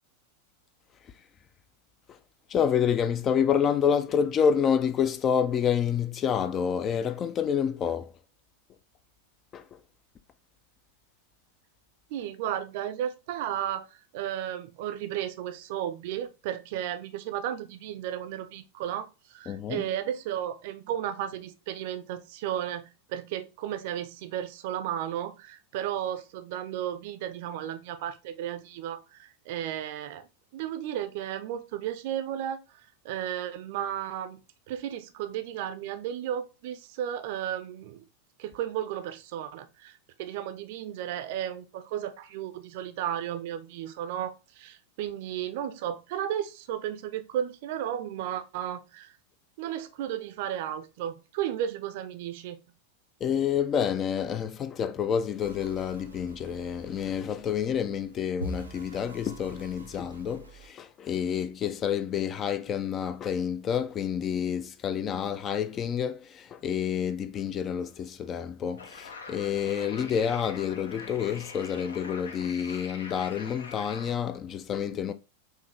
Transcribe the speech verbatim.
Ciao Federica, mi stavi parlando l'altro giorno di questo hobby che hai iniziato e raccontamene un po'. Sì, guarda, in realtà ehm, ho ripreso questo hobby perché mi piaceva tanto dipingere quando ero piccola Mhm. e adesso è un po' una fase di sperimentazione perché è come se avessi perso la mano, però sto dando vita, diciamo, alla mia parte creativa. E devo dire che è molto piacevole, eh, ma preferisco dedicarmi a degli hobbies ehm, che coinvolgono persone perché diciamo dipingere è un qualcosa più di solitario a mio avviso, no? Quindi non so, per adesso penso che continuerò, ma non escludo di fare altro. Tu invece cosa mi dici? E bene, eh, infatti a proposito del dipingere, mi hai fatto venire in mente un'attività che sto organizzando e che sarebbe Hike and Paint, quindi scalinare, hiking e dipingere allo stesso tempo. E l'idea dietro tutto questo sarebbe quello di andare in montagna, giustamente non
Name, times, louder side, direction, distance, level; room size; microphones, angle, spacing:
voice 1, 2.5-8.1 9.5-9.8 19.5-19.8 53.2-75.1, left 8 dB, 25° left, 0.3 m, -28 dB
voice 2, 12.1-30.3 30.5-34.4 34.7-38.0 38.4-49.1 49.6-52.6, right 11 dB, 50° right, 0.5 m, -34 dB
sound 1, 55.4-60.7, right 1 dB, 80° right, 0.8 m, -44 dB
sound 2, 68.8-74.1, left 4 dB, 70° left, 0.6 m, -43 dB
4.6 x 2.7 x 3.2 m
figure-of-eight pair, 90°, 0 cm